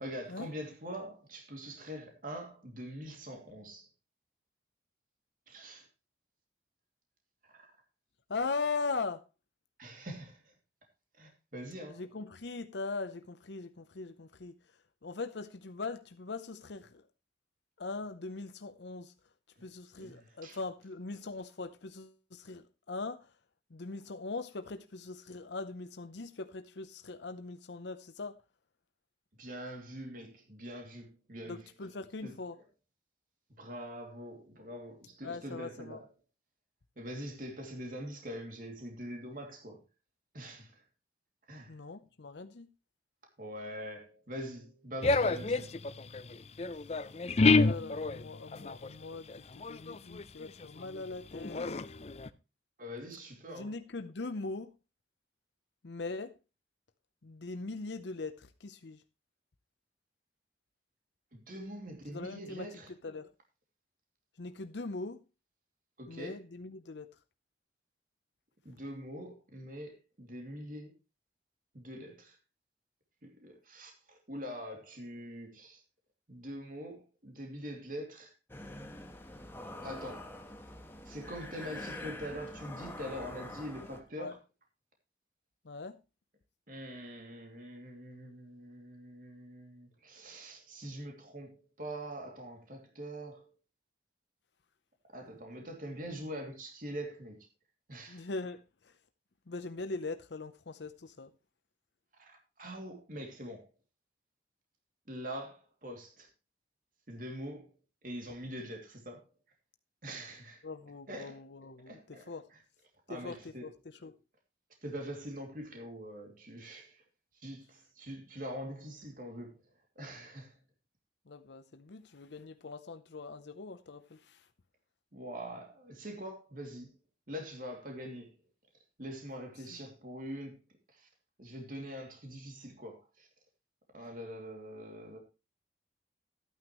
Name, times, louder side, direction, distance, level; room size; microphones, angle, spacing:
voice 1, 0.0-3.9 5.5-5.9 7.5-7.7 9.8-10.5 11.2-12.0 19.6-19.7 20.0-20.6 29.4-31.7 32.2-32.4 33.6-36.1 37.0-39.8 40.3-40.8 41.5-41.8 43.4-45.8 52.8-53.7 61.3-62.9 66.0-66.4 68.6-69.9 70.2-70.9 71.7-72.4 73.2-73.9 74.3-75.8 76.3-78.3 79.8-80.3 81.0-84.3 86.7-93.5 95.1-97.4 97.9-98.3 102.1-103.7 105.1-106.3 107.1-107.7 108.0-109.2 110.0-110.6 111.1-111.4 111.9-112.6 113.1-113.7 114.8-117.0 117.3-119.7 120.0-120.6 125.1-126.9 127.3-128.3 129.0-130.6 130.9-131.1 131.4-133.3 133.9-135.2, equal, 50° right, 2.6 m, -44 dB
voice 2, 8.3-9.2 11.9-14.6 15.0-17.1 17.8-19.1 19.6-23.3 23.7-28.4 31.5-32.6 35.2-36.0 41.7-42.7 47.6-51.8 53.5-54.7 55.8-56.3 57.2-59.0 62.1-63.3 64.4-65.2 66.1-67.1 84.2-84.4 85.6-86.0 98.1-98.9 99.5-101.3 110.6-112.4 113.1-114.2 121.3-124.5, left 3 dB, 70° left, 0.7 m, -41 dB
sound 1, 45.0-49.0 49.3-51.0 51.3-52.3, left 3 dB, 35° left, 0.6 m, -29 dB
sound 2, 78.5-84.0, left 1 dB, 10° left, 1.2 m, -45 dB
13.5 x 9.3 x 3.1 m
head